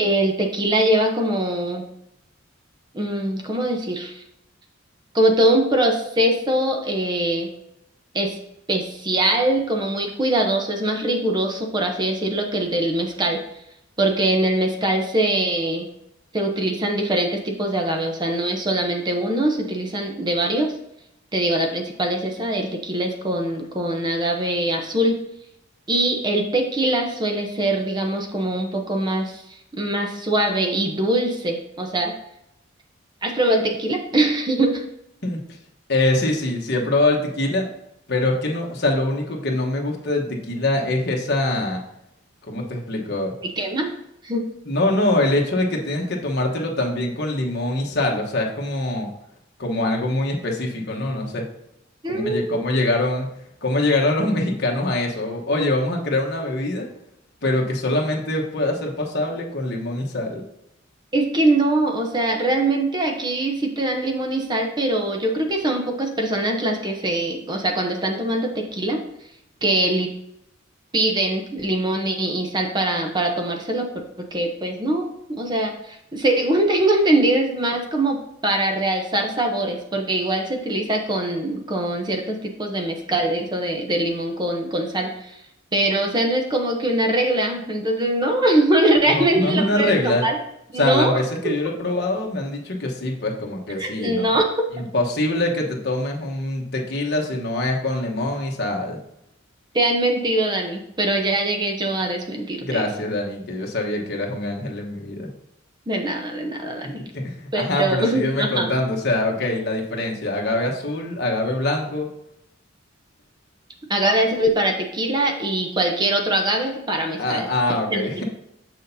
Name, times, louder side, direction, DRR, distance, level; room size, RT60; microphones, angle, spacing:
voice 1, 0.0-1.8 2.9-4.2 5.1-7.5 8.1-8.4 8.7-13.4 14.0-15.9 16.3-20.7 21.3-25.1 25.9-32.1 33.2-34.8 43.4-43.9 44.2-44.4 52.0-52.6 61.1-69.0 69.6-70.1 70.9-73.9 74.2-85.4 85.7-90.4 90.7-91.2 91.4-91.5 93.8-94.5 99.7-102.9 105.9-107.0 107.5-108.7 113.9-117.5 117.9-118.0, right 1 dB, 20° right, 3 dB, 0.8 m, -22 dB
voice 2, 35.9-37.7 38.1-41.8 42.5-43.3 44.7-49.1 49.6-51.4 52.1-53.3 53.6-56.9 57.4-60.4 89.1-90.3 90.8-94.4 94.8-99.0 102.6-105.3 106.8-112.1 117.2-118.2, left 2 dB, 55° left, 0 dB, 1.2 m, -24 dB
6.9 x 6.2 x 2.7 m, 0.81 s
head